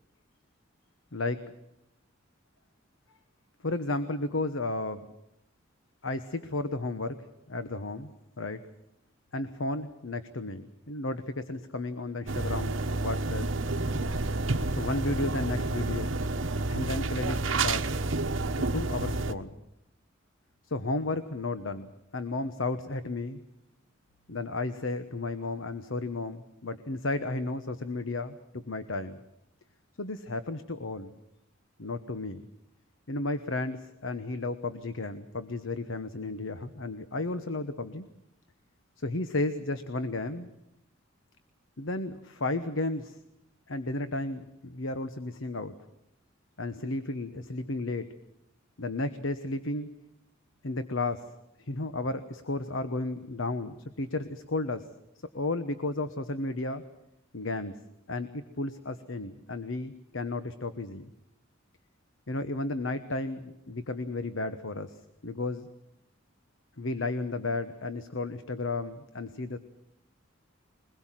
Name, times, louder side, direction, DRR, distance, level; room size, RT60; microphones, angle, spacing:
voice 1, 1.1-1.5 3.6-5.1 6.0-8.1 8.4-8.6 9.3-13.5 14.8-16.2 16.7-17.8 18.7-19.5 20.7-23.4 24.3-29.2 30.0-31.1 31.8-32.4 33.1-38.1 39.0-40.5 41.8-43.2 43.7-45.7 46.6-48.1 48.8-49.9 50.6-51.3 51.6-54.9 55.3-56.8 57.3-57.8 58.1-61.1 62.3-65.7 66.8-69.6, left 2 dB, 75° left, 10 dB, 1.1 m, -33 dB
sound 1, 12.3-19.3, right 2 dB, 70° right, 1.2 m, -29 dB
22.5 x 21.0 x 7.6 m, 0.84 s
head